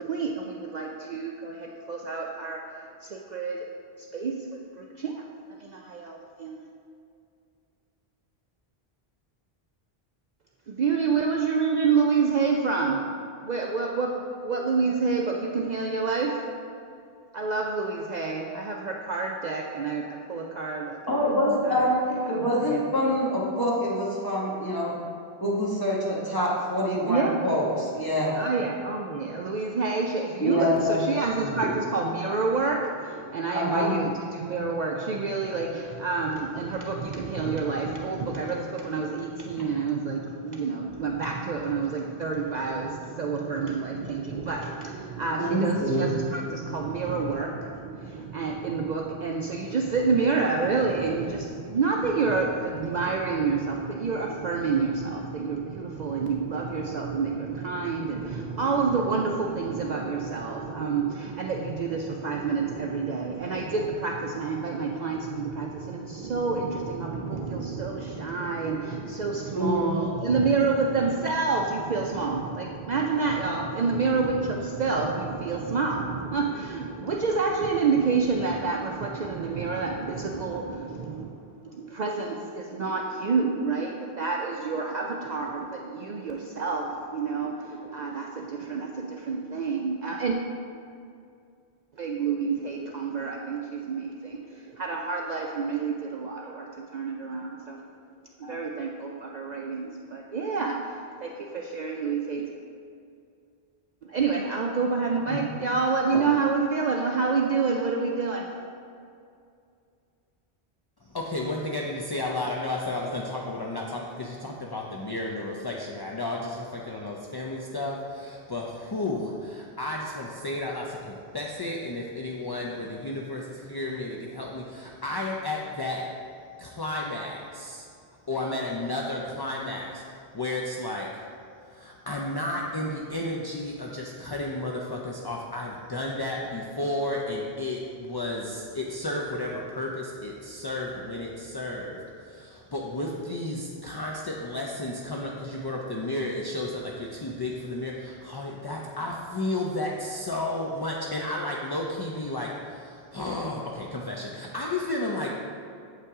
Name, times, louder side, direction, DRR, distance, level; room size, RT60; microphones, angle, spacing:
voice 1, 0.0-2.6 3.0-3.7 4.0-4.3 4.8-5.2 5.5-6.6 10.7-13.0 13.4-16.4 17.3-21.1 21.6-21.9 22.3-22.8 27.0-27.4 28.4-90.4 92.0-97.8 98.5-102.4 104.0-108.5, right 4 dB, 55° right, 0 dB, 0.5 m, -28 dB
voice 2, 21.1-25.0 25.4-28.4 30.4-31.0 31.4-31.6 33.5-34.0 45.4-46.1 69.6-69.9 98.4-98.6 105.3-105.4, equal, 20° left, -6 dB, 1.3 m, -25 dB
voice 3, 111.1-126.1 126.6-127.9 128.3-131.3 131.7-155.3, left 2 dB, 40° left, -2 dB, 0.3 m, -32 dB
7.7 x 5.6 x 3.6 m, 2.4 s
omnidirectional pair, 1.0 m